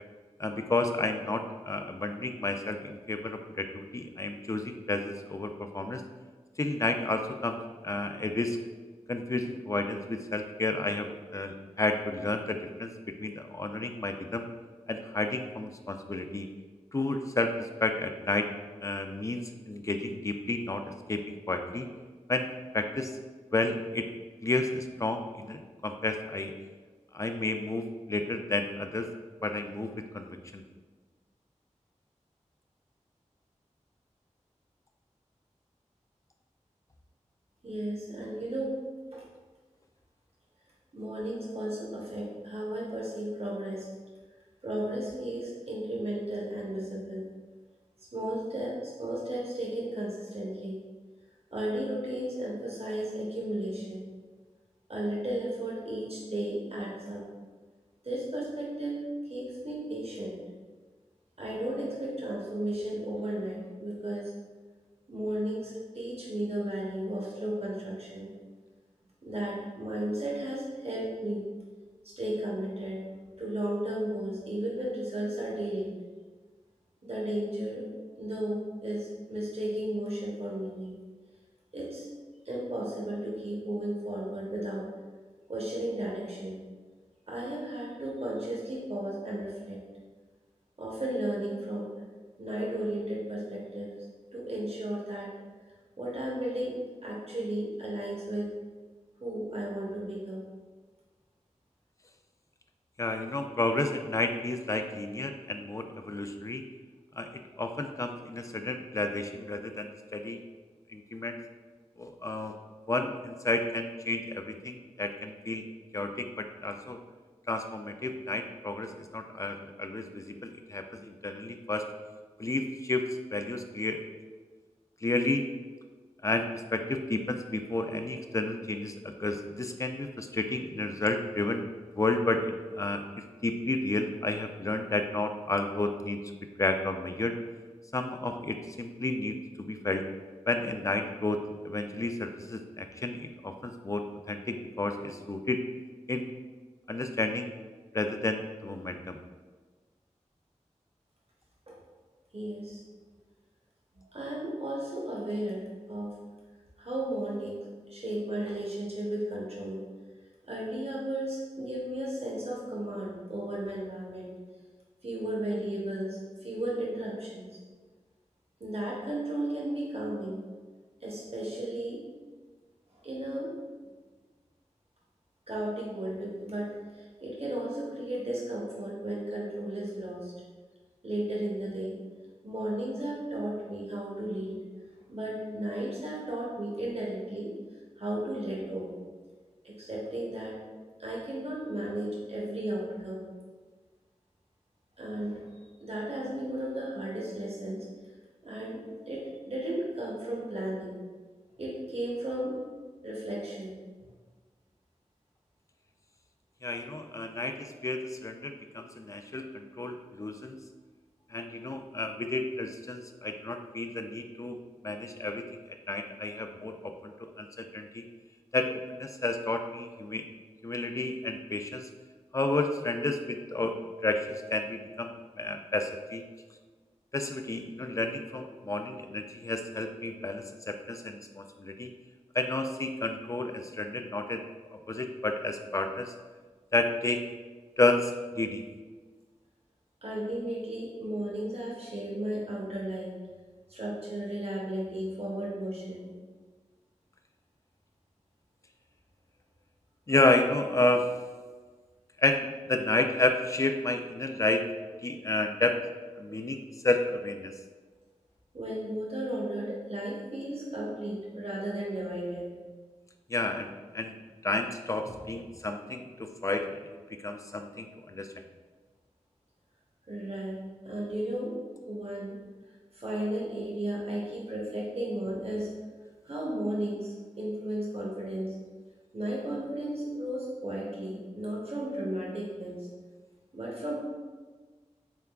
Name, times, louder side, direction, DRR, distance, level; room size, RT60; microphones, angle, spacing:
voice 1, 0.4-6.0 6.6-8.6 9.1-12.9 13.2-14.5 14.9-16.5 16.9-18.5 18.8-20.8 21.1-21.9 22.3-23.1 23.5-24.1 24.4-26.5 27.1-29.1 29.4-30.6 103.0-106.6 107.2-107.3 107.6-110.4 110.9-111.4 112.0-112.5 112.9-115.6 115.9-117.0 117.5-121.8 122.4-123.1 123.3-124.0 125.0-125.5 126.2-131.7 132.0-133.0 133.4-136.2 136.6-137.3 137.9-140.0 140.5-144.0 144.3-145.6 146.1-146.3 146.9-147.5 147.9-149.2 206.6-210.6 211.3-214.6 214.8-215.4 215.9-218.0 218.5-220.2 220.6-221.9 222.3-226.2 227.1-231.9 232.3-234.4 234.7-236.1 236.7-237.2 237.8-238.6 250.1-251.1 252.2-254.7 255.0-255.8 256.2-257.5 263.3-264.2 264.4-266.8 267.2-268.3, left 2 dB, 25° left, 6 dB, 0.3 m, -31 dB
voice 2, 37.6-38.8 39.1-39.2 40.9-43.9 44.6-47.3 48.1-50.8 51.5-54.0 54.9-57.3 58.0-60.4 61.4-64.3 65.1-68.3 69.2-71.4 72.0-73.0 73.4-76.0 77.0-77.9 78.2-81.0 81.7-82.1 82.4-84.9 85.5-86.6 87.3-89.8 90.8-91.9 92.4-93.9 94.3-95.3 96.0-98.5 99.2-100.4 151.7-151.8 152.3-152.8 154.0-156.1 156.8-159.8 160.5-164.3 165.0-167.6 168.6-170.4 171.0-172.1 172.9-173.5 175.5-180.3 181.0-182.0 182.4-184.6 185.1-187.5 188.0-188.9 189.6-190.6 191.0-193.3 195.0-197.9 198.4-201.0 201.6-202.6 203.0-203.8 240.0-243.1 243.7-246.1 258.5-262.5 265.1-265.2 270.1-271.6 271.9-272.4 272.9-275.7 276.2-278.5 279.1-282.9 283.5-283.9, right 1 dB, 55° right, -5 dB, 0.9 m, -34 dB
3.6 x 3.5 x 2.3 m, 1.4 s
wide cardioid pair, 45°, 12 cm